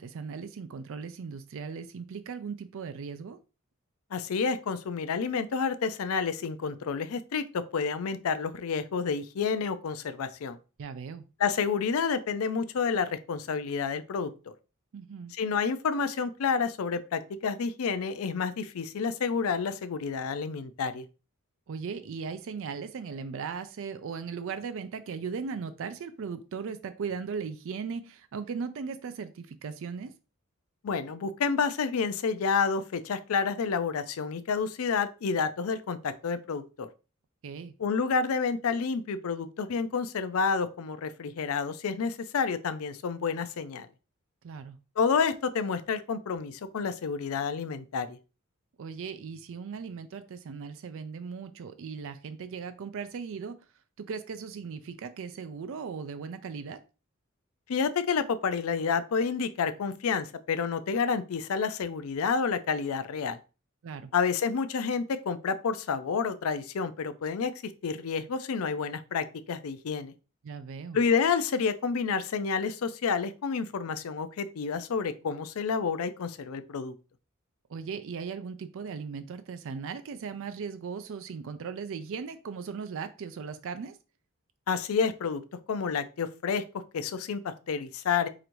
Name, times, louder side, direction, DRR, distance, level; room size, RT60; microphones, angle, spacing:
voice 1, 0.0-3.4 10.8-11.2 14.9-15.3 21.7-30.1 37.4-37.7 44.4-44.8 48.8-53.6 54.0-56.8 63.8-64.1 70.4-71.0 77.7-84.0, right 5 dB, 65° right, 11 dB, 0.4 m, -38 dB
voice 2, 4.1-7.4 7.7-10.6 11.4-14.3 15.3-21.0 30.8-36.9 37.8-43.9 45.0-48.2 57.7-63.4 64.1-67.5 67.8-70.1 70.9-76.9 84.7-85.4 85.7-88.3, left 5 dB, 75° left, 11 dB, 0.4 m, -29 dB
4.9 x 2.6 x 3.0 m, 0.32 s
head